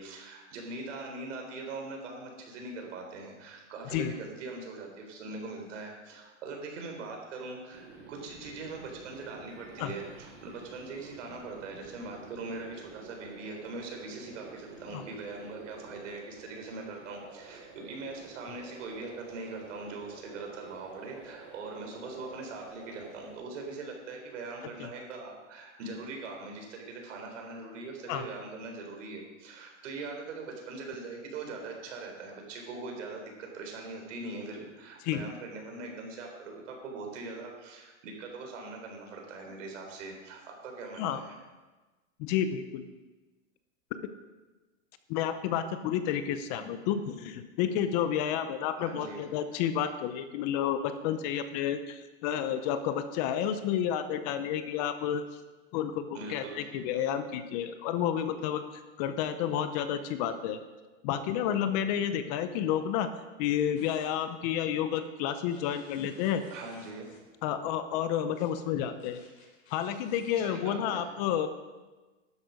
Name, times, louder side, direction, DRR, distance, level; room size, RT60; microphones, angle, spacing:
voice 1, 0.0-41.4 48.7-49.2 56.1-56.7 66.5-67.1 70.3-71.0, right 3 dB, 70° right, 2 dB, 3.8 m, -41 dB
sound 1, 7.7-23.4, right 4 dB, 50° right, 4.4 m, -50 dB
voice 2, 42.2-42.8 45.1-55.2 55.7-60.6 61.0-63.1 63.4-66.4 67.4-69.2 69.7-71.5, left 9 dB, 35° left, 11 dB, 0.6 m, -30 dB
sound 2, 63.8-64.1 65.5-67.2 68.3-68.5 69.0-70.4, left 3 dB, 85° left, 4.1 m, -57 dB
12.0 x 9.3 x 5.2 m, 1.2 s
supercardioid pair, 155°, 38 cm